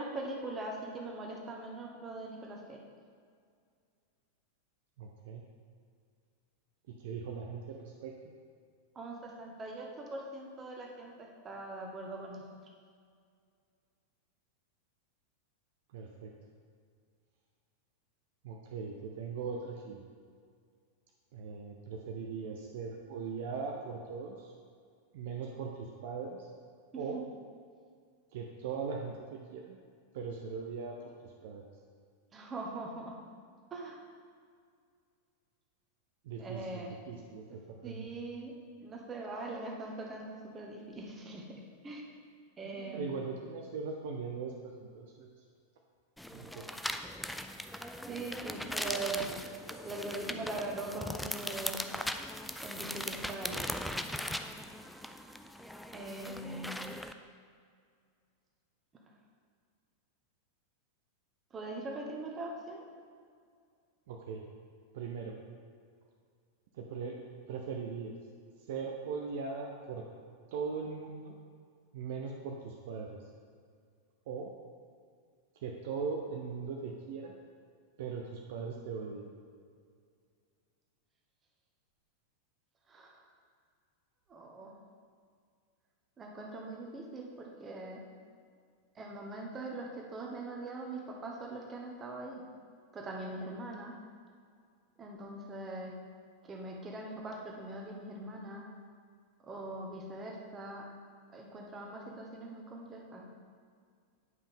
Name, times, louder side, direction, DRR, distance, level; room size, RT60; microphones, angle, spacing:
voice 1, 0.0-2.8 8.9-12.4 26.9-27.2 32.3-33.1 33.7-34.0 36.4-36.9 37.5-38.5 38.8-41.4 41.8-42.0 42.6-43.2 48.1-49.3 49.8-51.9 52.6-53.6 55.9-56.8 61.5-62.8 82.9-83.2 84.3-84.8 86.2-88.0 88.9-92.4 92.9-93.9 95.0-95.9 96.5-98.7 99.4-100.9 101.3-103.2, right 2 dB, 20° right, 0 dB, 1.2 m, -41 dB
voice 2, 5.0-5.4 6.9-8.1 15.9-16.3 18.4-20.0 21.3-24.5 25.1-26.5 26.9-27.2 28.3-29.8 30.1-31.6 36.2-38.1 42.6-45.4 46.3-46.7 64.1-64.4 64.9-65.4 66.7-68.1 68.7-70.0 70.5-71.3 71.9-73.3 74.3-74.5 75.6-77.3 78.0-79.3, right 5 dB, 55° right, 1 dB, 0.6 m, -40 dB
sound 1, 46.2-57.1, equal, ahead, 0.3 m, -39 dB
9.4 x 5.3 x 3.6 m, 2.2 s
figure-of-eight pair, 90°, 0 cm